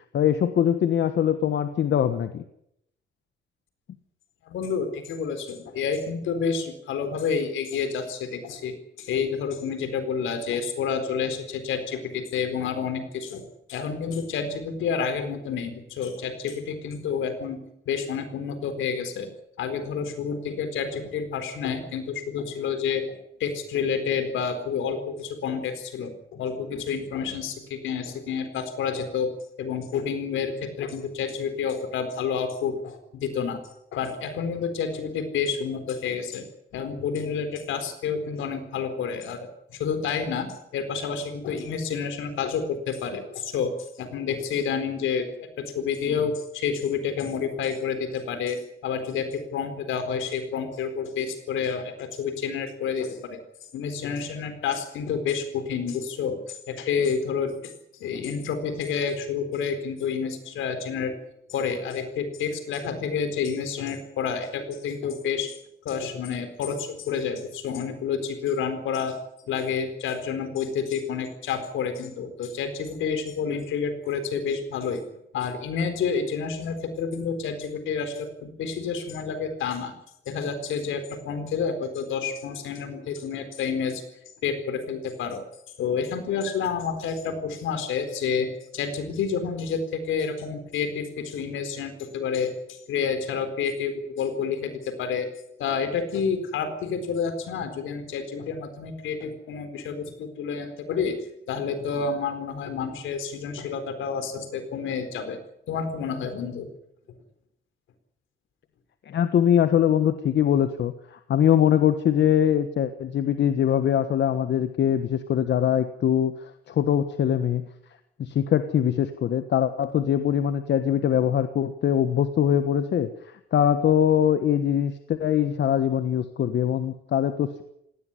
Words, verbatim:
আহ, এসব প্রযুক্তি নিয়ে আসলে তোমার চিন্তা ভাবনা কি? হ্যাঁ বন্ধু, ঠিকই বলেছো। এআই কিন্তু বেশ ভালোভাবেই এগিয়ে যাচ্ছে দেখছি। এই ধরো তুমি যেটা বললা যে সোরা চলে এসেছে চ্যাট জিপিটিতে এবং আরো অনেক কিছু। এখন কিন্তু চ্যাট জিপিটি আর আগের মতো নেই, বুঝছো? চ্যাট জিপিটি কিন্তু এখন বেশ অনেক উন্নত হয়ে গেছে। আগে ধরো শুরুর দিকে চ্যাট জিপিটির ভার্সনে কিন্তু শুধু ছিল যে টেক্সট রিলেটেড বা খুবই অল্প কিছু কনটেক্সট ছিল, অল্প কিছু ইনফরমেশন সিকিং সিকিং এর কাজ করা যেত, এবং কোডিং এর ক্ষেত্রে কিন্তু চ্যাট জিপিটি অতটা ভালো আউটপুট দিত না। বাট এখন কিন্তু চ্যাট জিপিটি বেশ উন্নত হয়ে গেছে। এখন কোডিং রিলেটেড টাস্কেও কিন্তু অনেক ভালো করে। আর শুধু তাই না, এর পাশাপাশি কিন্তু ইমেজ জেনারেশনের কাজও করতে পারে, বুঝছো? এখন দেখছি ইদানিং যে একটা ছবি দিয়েও সেই ছবিটাকে মডিফাই করে দিতে পারে। আবার যদি একটি প্রম্পট দেওয়া হয়, সেই প্রম্পটের উপর বেস করে একটা ছবি জেনারেট করে দিতে পারে। ইমেজ জেনারেশনের টাস্ক কিন্তু বেশ কঠিন, বুঝছো? একটি ধরো এন্ট্রপি থেকে শুরু করে কিন্তু ইমেজটা জেনারেট করে, আর একটি টেক্সট লেখা থেকে যে ইমেজ জেনারেট করা, এটা করতে কিন্তু বেশ কস- মানে খরচ পড়ে যায়, বুঝছো? অনেকগুলো জিপিইউ রান করা লাগে, যার জন্য বৈদ্যুতিক অনেক চাপ পড়ে। কিন্তু তো চ্যাট জিপিটি এই সকল ইন্টিগ্রেট করেছে বেশ ভালোই। আর ইমেজ জেনারেশনের ক্ষেত্রে কিন্তু চ্যাট জিপিটির আসলে খুব বেশি যে সময় লাগে তা না। দেখা যাচ্ছে যে একটা প্রম্পট দিলে হয়তো দশ পনেরো সেকেন্ডের মধ্যেই তুমি একটা ইমেজ ক্রিয়েট করে ফেলতে পারো। তো এখান থেকে আসলে আমার মাথায় একটা প্রশ্ন আসে যে চ্যাট জিপিটি যখন নিজের থেকে এরকম ক্রিয়েটিভ কিছু ইমেজ জেনারেট করতে পারে, ক্রিয়া- এছাড়াও ক্রিয়েটিভ গল্প লিখে দিতে পারে, তা এটা কি খারাপ দিকে চলে যাচ্ছে না? যদি আমি চ্যাট জিপিটির মাধ্যমে ক্রিয়েটিভ কোনো বিষয়বস্তু তুলে আনতে পারি, তাহলে তো আমার মনে হয় মানুষের সৃজনশীলতাটাও আস্তে আস্তে কমে যাবে। তোমার কি মনে হয় বন্ধু? এটা তুমি আসলে বন্ধু ঠিকই বলেছো। আমিও মনে করছি যে চ্যাট জিপিটি যেভাবে আসলে আমাদেরকে, বিশেষ করে যারা একটু ছোট ছেলে মেয়ে, শিক্ষার্থী বিশেষ করে, তারা তো যে পরিমাণে চ্যাট জিপিটি ব্যবহার করতে অভ্যস্ত হয়ে পড়েছে, তারা তো এই জিনিসটাই সারা জীবন ইউজ করবে এবং তাদের তো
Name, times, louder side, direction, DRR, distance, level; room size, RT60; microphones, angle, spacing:
voice 1, 0.1-2.4 109.0-117.6 118.2-127.6, left 9 dB, 65° left, 10 dB, 1.3 m, -22 dB
voice 2, 4.5-13.4 13.7-19.3 19.6-29.3 29.6-33.6 33.9-36.5 36.7-53.4 53.7-57.7 58.0-61.1 61.5-65.6 65.8-69.2 69.5-75.0 75.3-79.9 80.3-84.0 84.4-85.4 85.8-95.3 95.6-101.2 101.5-105.4 105.7-106.7, left 6 dB, 80° left, 9 dB, 4.2 m, -29 dB
18.5 x 17.0 x 9.9 m, 0.78 s
cardioid pair, 90°, 20 cm